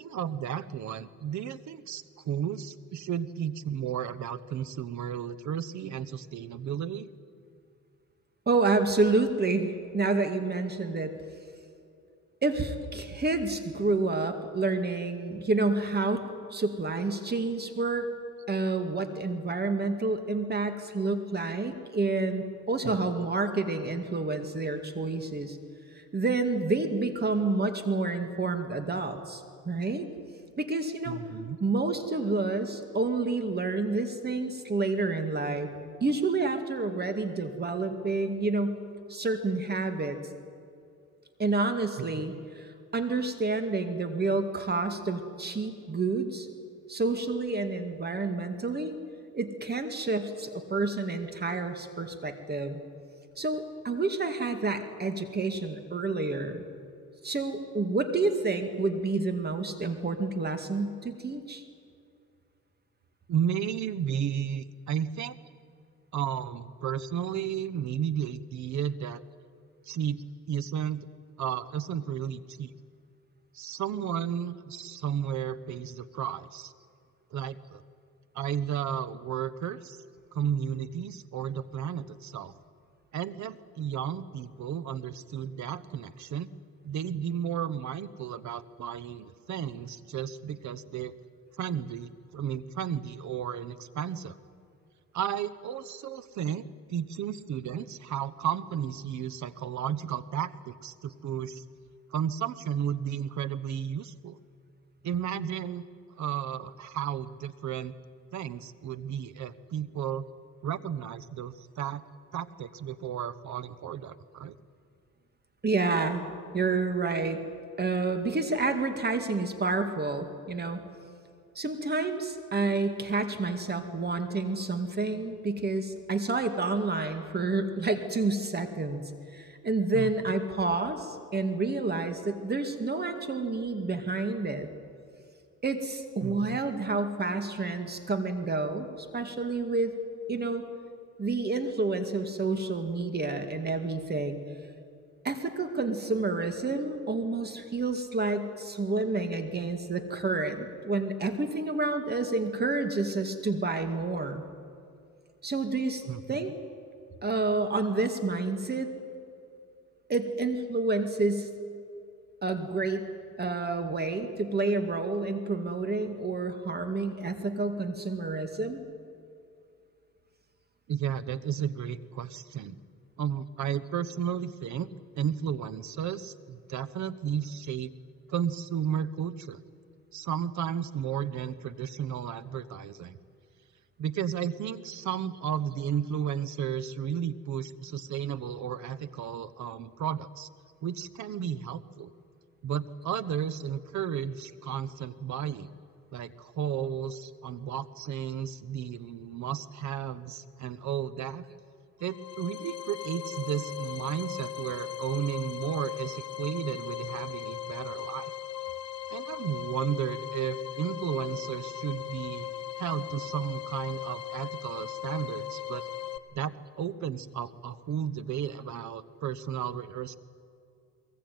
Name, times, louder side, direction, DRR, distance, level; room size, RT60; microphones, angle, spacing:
voice 1, 0.0-7.1 12.9-13.0 22.8-23.2 31.1-31.6 42.0-42.4 63.3-65.3 66.1-69.2 69.8-71.1 71.4-72.7 73.5-76.7 77.3-77.8 78.3-80.0 80.3-82.5 83.1-86.5 86.8-91.1 91.6-94.4 95.1-101.6 102.1-104.4 105.0-105.8 106.2-107.9 108.3-110.3 110.6-112.0 112.3-114.5 129.9-130.3 136.2-136.6 156.0-156.4 170.9-172.8 173.2-174.9 175.1-177.9 178.3-179.6 180.1-183.2 184.0-190.5 190.8-192.1 192.6-195.7 196.1-201.4 202.0-208.3 209.1-212.5 212.8-215.9 216.3-220.2, right 9 dB, 70° right, 17 dB, 1.1 m, -33 dB
voice 2, 8.5-11.1 12.4-18.1 18.5-25.6 25.9-30.1 30.6-31.2 31.6-35.7 36.0-38.8 39.1-40.2 41.4-46.5 46.9-49.0 49.3-52.8 53.4-56.6 57.2-61.6 115.6-116.2 116.5-117.4 117.8-120.8 121.6-129.0 129.3-134.7 135.6-139.9 140.3-140.6 141.2-144.4 145.2-154.4 155.4-156.0 156.3-156.5 157.2-158.9 160.1-161.5 162.4-163.0 163.4-168.8, right 3 dB, 35° right, 8 dB, 2.2 m, -29 dB
sound 1, 202.0-216.2, left 11 dB, 60° left, 1.3 m, -38 dB
22.5 x 20.5 x 9.4 m, 2.4 s
cardioid pair, 90°, 30 cm